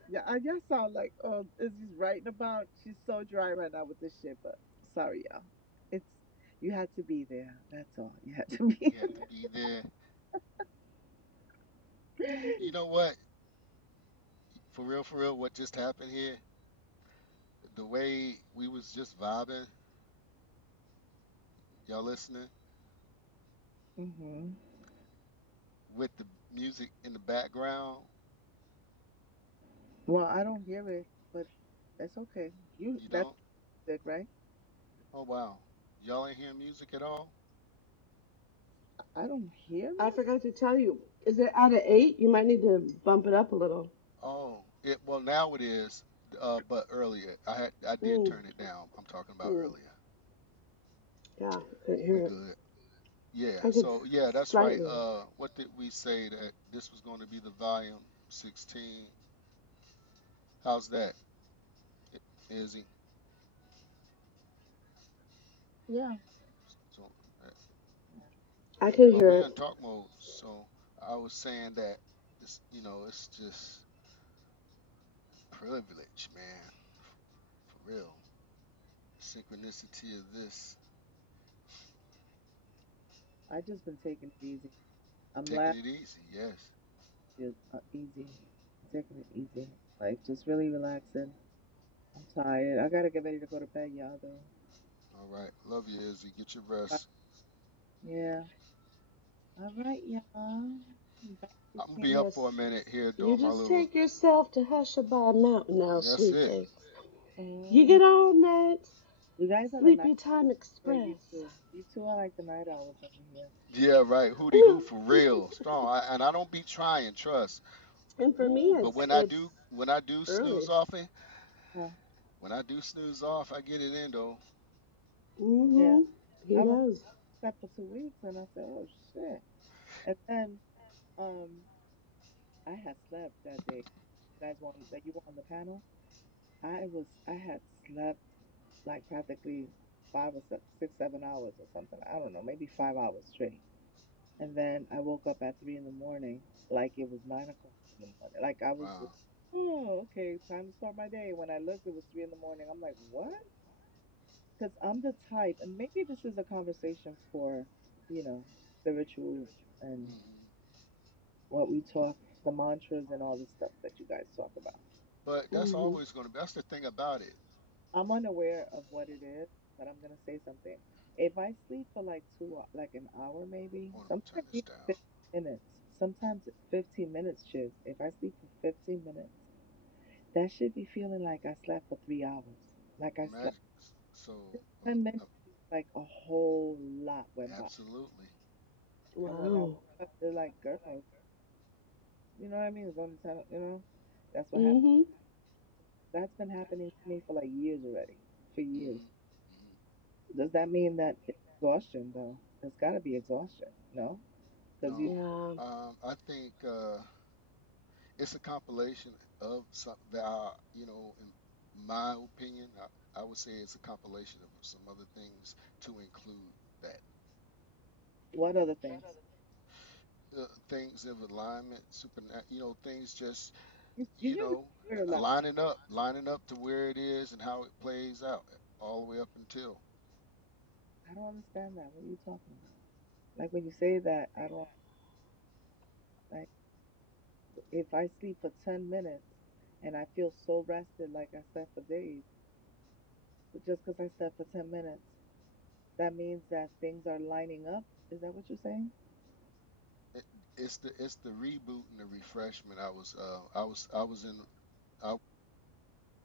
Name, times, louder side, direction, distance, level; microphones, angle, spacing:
voice 1, 0.1-4.6 4.9-5.5 5.9-6.0 6.6-9.3 9.6-9.7 12.2-12.7 24.0-24.6 30.1-31.0 31.3-31.5 32.0-33.3 33.9-34.3 39.1-40.2 65.9-66.2 68.1-68.3 83.5-84.7 85.3-85.7 87.4-88.4 88.9-91.4 92.1-94.5 96.9-97.0 98.0-98.5 99.6-100.8 101.2-101.4 102.0-102.1 107.4-108.0 109.4-110.1 110.8-113.5 121.7-122.0 125.8-126.0 126.5-126.8 127.4-129.4 130.0-130.6 131.2-131.6 132.7-133.8 134.4-135.0 135.3-135.8 136.6-137.6 137.8-138.1 138.9-139.7 140.1-143.6 144.4-147.5 148.0-149.1 149.5-153.5 154.6-157.7 158.1-158.5 158.8-159.5 159.8-160.2 161.5-162.2 162.4-164.7 167.9-169.5 169.8-170.8 171.2-174.6 175.3-175.6 176.0-176.4 176.7-178.3 178.6-179.3 180.0-181.8 182.1-182.6 183.0-183.5 184.8-185.2 185.7-187.7 189.3-189.7 190.2-191.0 192.4-193.8 194.3-194.8 196.1-198.1 198.5-199.0 200.3-201.2 201.6-204.2 204.8-205.1 218.3-219.0 224.0-224.6 224.9-225.2 231.1-232.7 233.4-234.7 236.3-236.5 237.7-239.2 239.8-242.2 243.7-245.0 246.0-247.8 248.1-248.9, equal, 5° right, 3.8 m, -37 dB
voice 2, 12.7-13.1 14.8-16.4 17.8-19.7 21.9-22.5 25.9-28.0 33.0-33.3 35.1-35.6 36.0-37.3 44.2-46.0 46.3-48.9 49.1-49.9 52.1-52.5 53.3-58.0 58.3-59.1 60.6-61.1 62.5-62.8 67.0-67.1 69.1-70.6 71.0-72.0 72.4-73.8 75.5-76.7 77.8-78.1 79.2-80.7 81.7-81.8 85.5-86.0 86.3-86.6 95.1-96.9 101.8-103.9 105.9-106.5 113.7-117.8 118.4-121.4 122.4-124.4 129.9-130.1 148.8-149.0 160.0-160.4 165.3-167.3 173.9-174.1 183.3-183.5 184.3-184.5 187.5-188.3 198.8-198.9 204.9-205.0 205.6-207.0 208.2-209.1 209.4-211.3 211.7-212.9 213.2-214.3 214.6-215.3 215.8-216.5 216.8-217.0 219.7-219.9 220.3-223.7 224.2-224.6 225.1-228.4 228.8-229.7 250.6-254.4 255.0-255.2, left 1 dB, 20° left, 2.8 m, -35 dB
voice 3, 40.0-41.0 41.3-43.9 48.0-48.4 49.4-49.7 51.4-52.3 53.6-53.9 54.5-55.0 68.8-69.5 102.1-102.4 103.2-106.7 107.7-108.8 109.8-110.6 110.9-111.1 114.5-115.4 118.2-119.3 120.3-120.7 125.4-126.1 126.5-127.0 165.5-166.0 189.2-189.8 194.5-195.1 205.0-205.6, left 7 dB, 70° left, 0.4 m, -24 dB
omnidirectional pair, 1.4 m